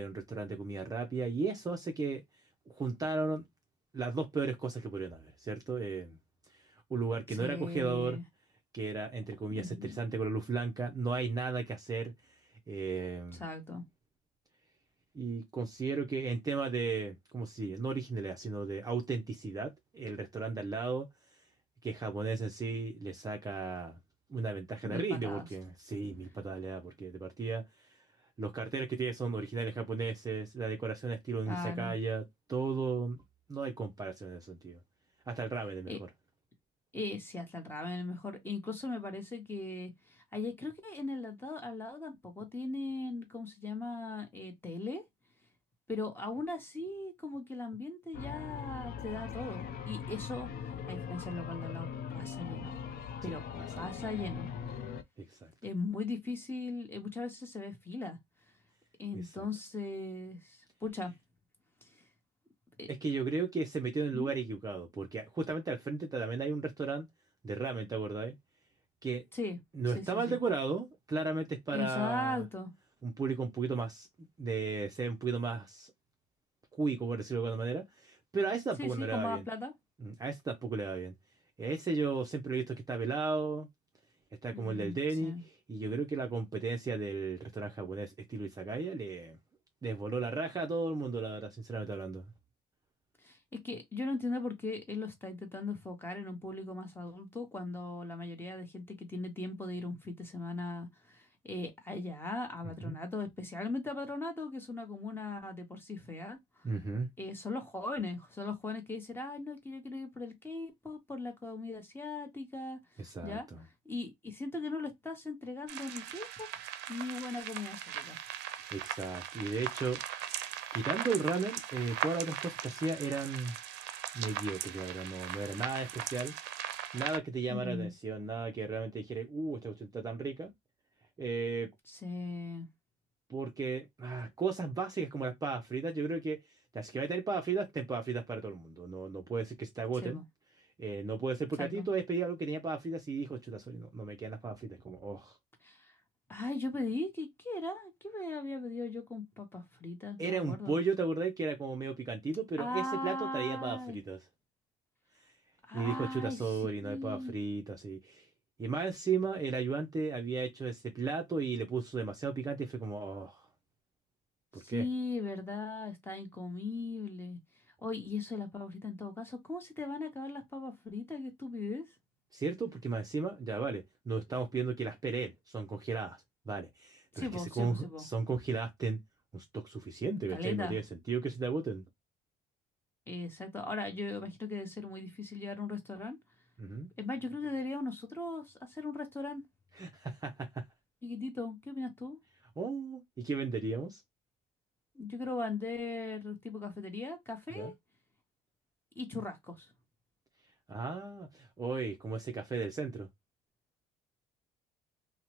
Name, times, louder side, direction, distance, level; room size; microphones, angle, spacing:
voice 1, 0.0-2.2 2.7-3.4 3.9-6.2 6.5-8.2 8.7-12.4 12.7-13.4 15.1-21.1 21.8-24.0 24.3-28.0 28.4-32.2 32.5-33.2 33.5-34.8 35.3-36.1 53.3-53.8 55.2-55.5 59.1-59.4 62.9-67.1 67.4-68.4 69.0-69.2 69.7-72.4 73.0-75.9 76.8-79.4 80.0-81.1 81.6-83.7 84.4-89.4 89.8-92.3 102.8-103.0 106.6-107.1 113.0-113.6 118.7-120.0 120.4-123.5 124.1-126.3 126.9-130.5 131.2-131.7 133.3-136.4 136.7-140.2 140.6-145.4 150.2-154.2 155.2-155.3 155.7-158.3 158.6-163.5 164.5-164.8 172.3-176.2 176.5-179.0 179.3-181.8 186.6-186.9 189.8-190.6 192.6-194.0 197.5-197.7 200.7-203.1, right 4 dB, 20° right, 0.4 m, -35 dB
voice 2, 7.4-8.2 9.5-10.0 13.4-13.8 24.8-25.5 31.5-31.9 35.9-36.0 36.9-45.0 45.9-50.5 50.9-51.9 52.1-52.8 53.2-53.4 53.8-54.5 55.6-58.2 59.0-61.1 61.8-62.0 62.8-62.9 64.1-64.3 69.3-69.6 69.9-70.4 71.7-72.7 78.8-79.7 84.5-85.4 93.2-93.4 93.6-106.7 107.2-113.5 113.8-116.5 116.9-118.2 127.5-127.9 131.9-132.7 140.0-140.2 141.6-141.9 145.6-145.9 146.3-150.8 152.6-154.0 155.7-157.3 164.5-167.4 167.8-171.9 177.2-178.1 180.3-180.8 183.1-186.2 187.0-189.4 191.0-192.2 194.9-197.7 199.0-199.7, left 3 dB, 15° left, 0.8 m, -39 dB
sound 1, 48.1-55.0, left 7 dB, 60° left, 0.4 m, -41 dB
sound 2, 115.7-127.2, right 11 dB, 90° right, 0.4 m, -39 dB
2.7 x 2.0 x 2.9 m
cardioid pair, 110°, 17 cm